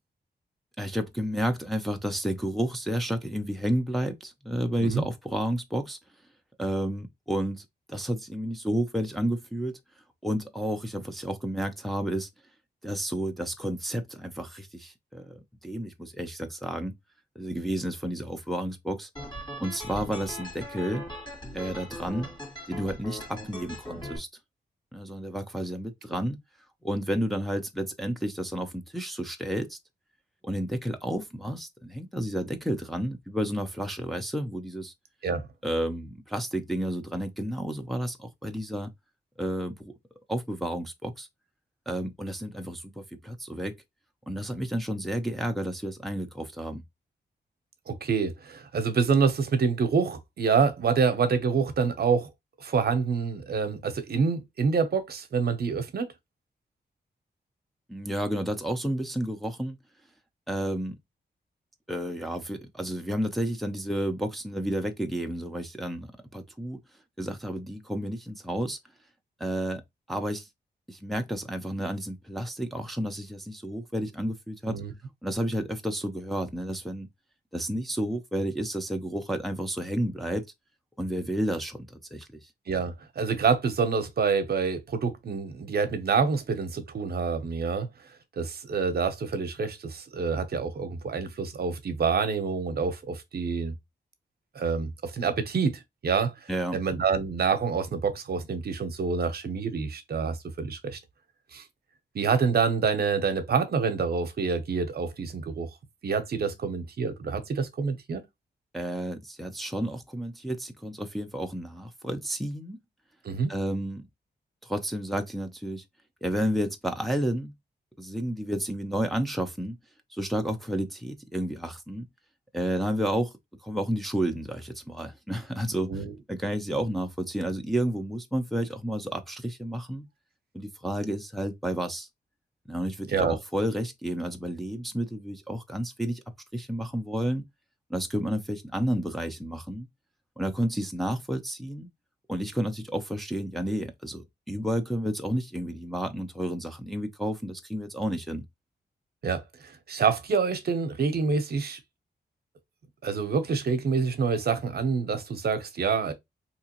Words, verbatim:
Ja, ich habe gemerkt einfach, dass der Geruch sehr stark irgendwie hängen bleibt, äh, bei dieser Mhm. Aufbewahrungsbox. Ähm, und das hat sich irgendwie nicht so hochwertig angefühlt. Und auch ich habe was ich auch gemerkt habe, ist, dass so das Konzept einfach richtig, äh, dämlich, muss ich ehrlich gesagt sagen, also gewesen ist von dieser Aufbewahrungsbox. Und zwar war das 'n Deckel, äh, da dran, den du halt nicht abnehmen konntest, ne, sondern der war quasi da mit dran. Und wenn du dann halt letztendlich das dann auf 'n Tisch so stellst und den Deckel aufmachst, dann hängt da dieser Deckel dran wie bei so 'ner Flasche, weißt du, wo dieses, Ja. ähm, Plastikding da so dranhängt. Genauso war das auch bei dieser, äh, Bro Aufbewahrungsbox. Ähm, und das nimmt einfach super viel Platz so weg. Und das hat mich dann schon sehr geärgert, dass wir das eingekauft haben. Okay. Also, besonders das mit dem Geruch, ja, war der war der Geruch dann auch vorhanden, ähm, also in in der Box, wenn man die öffnet? Hm, ja, genau, da hat's auch so 'n bisschen gerochen. Ähm, äh, ja, wir also, wir haben tatsächlich dann diese Boxen dann wieder weggegeben, so, weil ich dann partout gesagt habe: „Die kommen hier nicht ins Haus.“ Äh, aber ich ich merke das einfach, ne, an diesem Plastik auch schon, dass sich das nicht so hochwertig angefühlt hat. Mhm. Und das habe ich halt öfters so gehört, ne, dass wenn das nicht so hochwertig ist, dass der Geruch halt einfach so hängen bleibt. Und wer will das schon tatsächlich? Ja, also, grad besonders bei bei Produkten, die halt mit Nahrungsmitteln zu tun haben, ja, das äh, da hast du völlig recht. Das, äh, hat ja auch irgendwo Einfluss auf die Wahrnehmung und auf auf die ähm, auf den Appetit, ja, Ja. wenn man da Nahrung aus 'ner Box rausnimmt, die schon so nach Chemie riecht. Da hast du völlig recht. Wie hat denn dann deine deine Partnerin darauf reagiert, auf diesen Geruch? Wie hat sie das kommentiert oder hat sie das kommentiert? Äh, sie hat's schon auch kommentiert. Sie konnt's auf jeden Fall auch nachvollziehen. Mhm. Ähm, trotzdem sagt sie natürlich: „Ja, wenn wir jetzt bei allen Dingen, die wir jetzt irgendwie neu anschaffen, so stark auf Qualität irgendwie achten, äh, dann haben wir auch kommen wir auch in die Schulden“, sage ich jetzt mal, ne? Also, Mhm. da kann ich sie auch nachvollziehen. Also, irgendwo muss man vielleicht auch mal so Abstriche machen. Und die Frage ist halt, bei was? Ne, und ich würde ihr da Ja. auch voll recht geben. Also, bei Lebensmitteln würde ich auch ganz wenig Abstriche machen wollen. Und das könnte man dann vielleicht in anderen Bereichen machen. Und da konnte sie's nachvollziehen. Und ich konnte natürlich auch verstehen: „Ja, ne, also, überall können wir jetzt auch nicht irgendwie die Marken und teuren Sachen irgendwie kaufen. Das kriegen wir jetzt auch nicht hin.“ Ja. Schafft ihr euch denn regelmäßig also, wirklich regelmäßig neue Sachen an, dass du sagst: „Ja“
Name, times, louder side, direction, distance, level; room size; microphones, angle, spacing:
voice 1, 0.8-6.0 6.6-9.8 10.2-12.3 12.8-16.9 17.4-19.1 19.6-21.0 21.5-22.3 22.7-24.3 24.9-26.4 26.8-29.8 30.4-34.9 35.6-38.9 39.4-39.9 40.3-41.3 41.9-43.7 44.3-46.8 57.9-59.8 60.5-61.0 61.9-66.8 67.2-68.8 69.4-69.8 70.1-70.5 70.9-74.8 75.2-77.1 77.5-80.4 81.0-82.5 96.5-96.8 108.7-112.8 113.5-114.0 114.6-115.8 116.2-117.5 118.0-119.8 120.1-122.1 122.5-123.3 123.6-130.1 130.5-132.1 132.7-136.2 136.5-137.4 137.9-139.9 140.4-141.9 142.3-148.4, equal, ahead, 0.5 m, -31 dB
sound 1, 19.2-24.2, left 1 dB, 25° left, 1.7 m, -40 dB
voice 2, 47.9-52.3 52.6-56.1 74.7-74.9 82.7-87.9 88.4-93.7 94.5-101.0 101.5-101.6 102.1-105.7 106.0-108.2 113.2-113.5 125.9-126.2 133.1-133.4 149.2-151.8 153.0-156.1, right 5 dB, 65° right, 0.7 m, -27 dB
3.5 x 2.9 x 2.9 m
wide cardioid pair, 110°, 18 cm